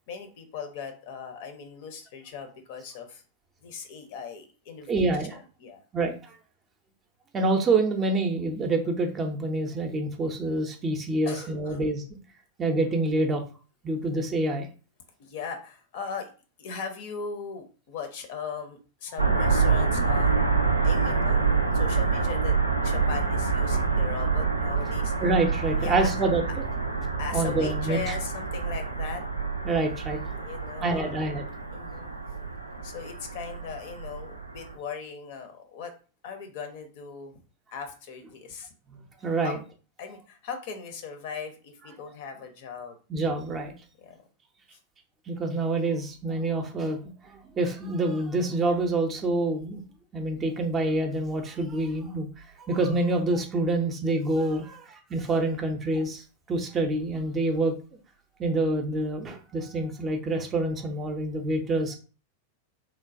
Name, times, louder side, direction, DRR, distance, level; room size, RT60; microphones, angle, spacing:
voice 1, 0.1-3.2 3.6-5.8 11.3-11.8 15.2-16.3 16.6-20.5 20.8-22.5 22.8-25.1 25.8-26.1 27.2-29.2 30.4-31.2 31.7-32.2 32.8-35.9 36.2-37.4 37.7-38.7 39.4-39.5 40.0-43.0 44.0-44.2, left 6 dB, 50° left, 6 dB, 0.6 m, -38 dB
voice 2, 4.9-5.4 5.9-6.3 7.3-12.0 12.6-13.4 13.8-14.7 25.2-26.4 27.3-28.2 29.6-30.2 30.8-31.4 39.2-39.6 43.1-43.7 45.3-47.0 47.2-49.8 50.1-52.3 52.6-56.2 56.5-57.7 58.4-62.0, right 2 dB, 25° right, 5 dB, 0.5 m, -27 dB
sound 1, 19.2-34.7, right 5 dB, 85° right, 0.4 m, -27 dB
3.1 x 2.1 x 2.5 m, 0.36 s
figure-of-eight pair, 90°, 0 cm